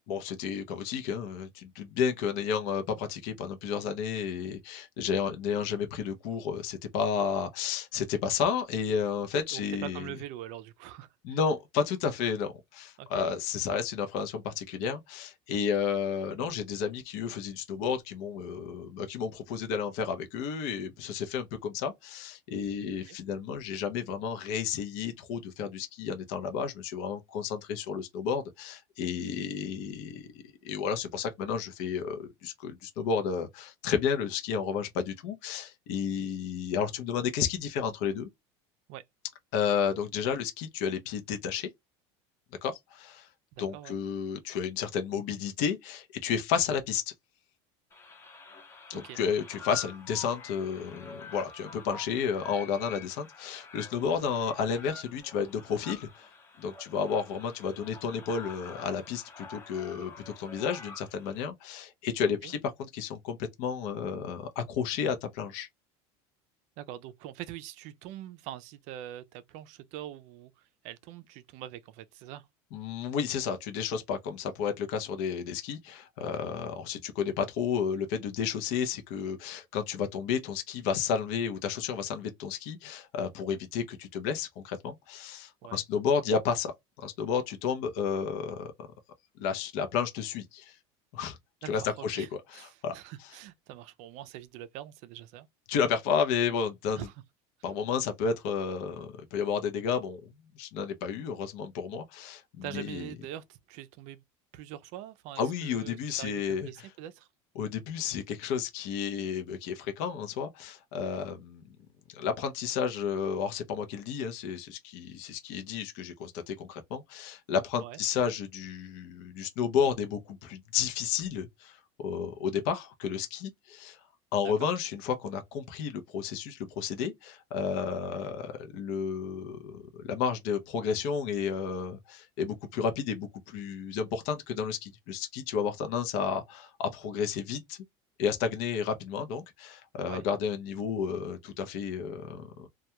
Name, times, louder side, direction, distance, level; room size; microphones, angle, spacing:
voice 1, 0.1-10.1 11.2-38.3 39.5-41.7 42.6-43.3 43.6-47.0 48.9-56.3 56.6-65.7 72.7-86.7 87.0-88.7 89.4-90.7 91.1-91.4 91.7-92.3 92.5-92.9 95.7-97.1 97.6-100.2 100.6-103.1 105.4-106.7 107.6-111.6 112.1-124.0 124.3-137.8 138.2-142.7, left 7 dB, 65° left, 0.6 m, -32 dB
voice 2, 9.5-11.4 13.0-13.2 23.1-23.2 38.9-39.0 43.5-44.0 48.9-49.2 62.4-62.5 66.8-70.5 70.8-72.5 85.6-85.8 91.6-95.5 96.9-97.1 102.6-104.2 104.5-107.3 117.8-118.0 124.4-124.5 140.0-140.2, right 12 dB, 55° right, 0.4 m, -43 dB
sound 1, 47.9-61.4, left 4 dB, 20° left, 0.7 m, -48 dB
2.2 x 2.2 x 2.8 m
supercardioid pair, 140°, 14 cm